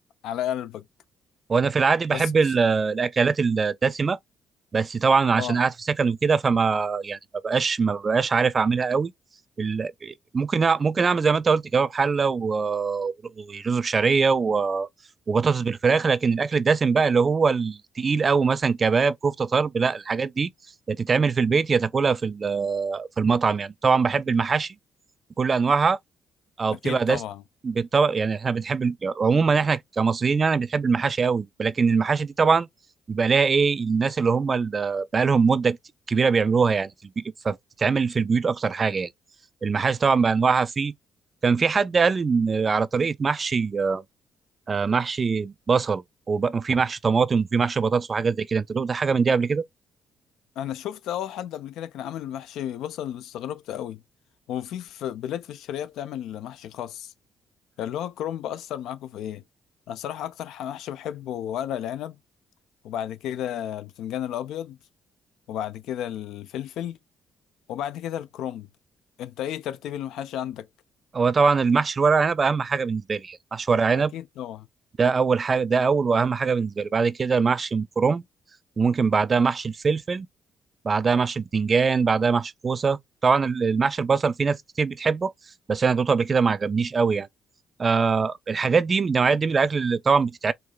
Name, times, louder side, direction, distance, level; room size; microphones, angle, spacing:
voice 1, 0.2-0.8 2.1-2.5 5.3-5.6 26.7-27.4 50.6-54.0 54.5-57.1 57.8-59.4 59.9-62.2 62.8-64.8 65.5-67.0 67.7-68.7 69.2-70.7 73.9-74.7, left 10 dB, 85° left, 0.5 m, -33 dB
voice 2, 1.5-4.2 4.7-7.2 7.4-9.1 9.6-14.9 15.3-20.5 20.9-24.8 25.4-26.0 26.6-27.2 27.6-32.7 33.1-35.8 36.1-39.1 39.6-40.9 41.4-44.0 44.7-49.6 71.1-74.1 75.0-78.2 78.8-80.3 80.8-85.3 85.7-87.3 87.8-90.5, right 5 dB, 35° right, 0.4 m, -22 dB
4.6 x 2.7 x 2.3 m
cardioid pair, 90°, 0 cm